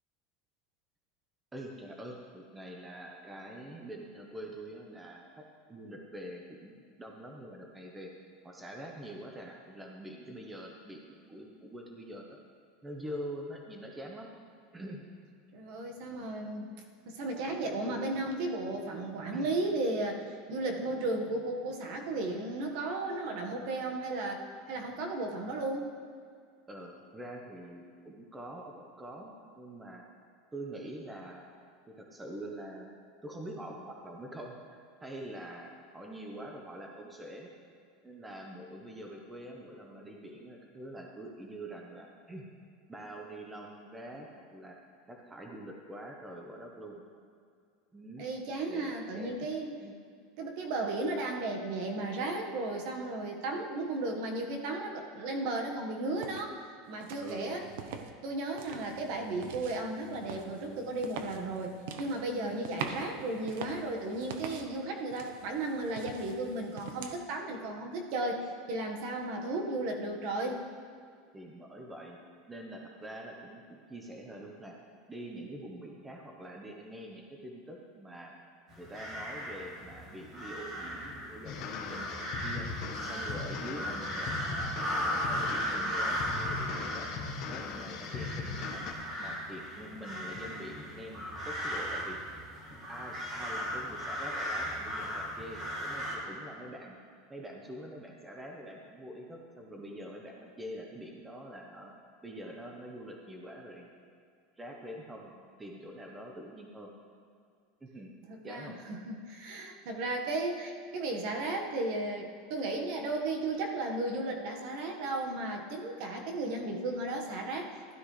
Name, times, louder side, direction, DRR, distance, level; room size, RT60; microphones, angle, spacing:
voice 1, 1.5-8.1 8.4-12.4 12.8-14.3 14.7-15.0 19.3-19.5 26.7-30.1 30.5-31.5 31.9-32.9 33.2-37.5 38.0-42.5 42.9-44.8 45.1-47.0 47.9-48.3 48.7-49.3 49.8-49.9 57.2-57.7 62.3-62.5 71.3-72.2 72.5-74.8 75.1-78.3 78.8-82.7 83.0-87.1 87.5-88.9 89.2-92.2 92.9-97.0 97.3-101.9 102.2-104.0 104.6-106.9 107.8-108.1 108.4-108.7, right 1 dB, 10° right, 0 dB, 1.0 m, -45 dB
voice 2, 15.5-16.7 17.0-25.9 48.2-49.7 50.4-56.6 56.9-57.7 58.2-70.6 108.3-117.8, right 2 dB, 55° right, 2 dB, 1.5 m, -35 dB
Footsteps Indoor Soft, 56.2-56.4 57.0-58.1 58.5-64.7 65.1-67.2, right 6 dB, 75° right, 1.0 m, -44 dB
sound 1, 78.7-96.2, equal, 30° right, 2.9 m, -37 dB
sound 2, 81.4-88.9, left 5 dB, 40° left, 1.3 m, -39 dB
16.0 x 12.5 x 3.3 m, 2.2 s
supercardioid pair, 165°, 0 cm